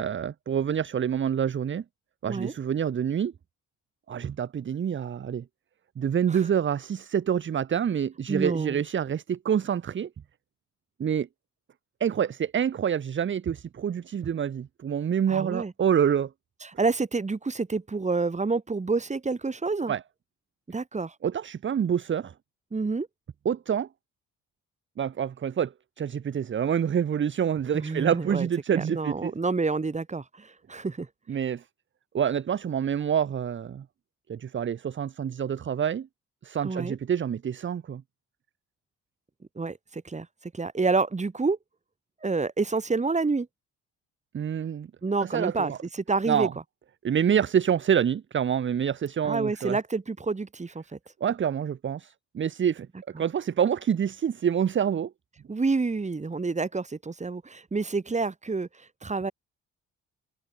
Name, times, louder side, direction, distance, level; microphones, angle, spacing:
voice 1, 0.0-1.8 2.2-3.3 4.1-5.4 6.0-10.1 11.0-11.3 12.0-16.3 19.9-20.0 21.2-22.3 23.4-23.9 25.0-25.7 26.0-29.3 31.3-31.6 32.1-33.8 34.3-36.1 36.4-38.0 44.3-44.9 45.2-45.8 46.3-46.5 47.0-49.8 51.2-52.9 53.2-55.1, right 8 dB, 40° right, 1.0 m, -27 dB
voice 2, 8.3-8.8 15.3-15.7 16.6-19.9 20.7-21.1 22.7-23.1 27.7-28.5 28.7-31.1 36.6-37.0 39.6-40.3 40.5-41.6 42.2-43.5 45.0-46.5 49.2-51.0 55.5-59.3, right 4 dB, 25° right, 2.8 m, -28 dB
cardioid pair, 90°, 30 cm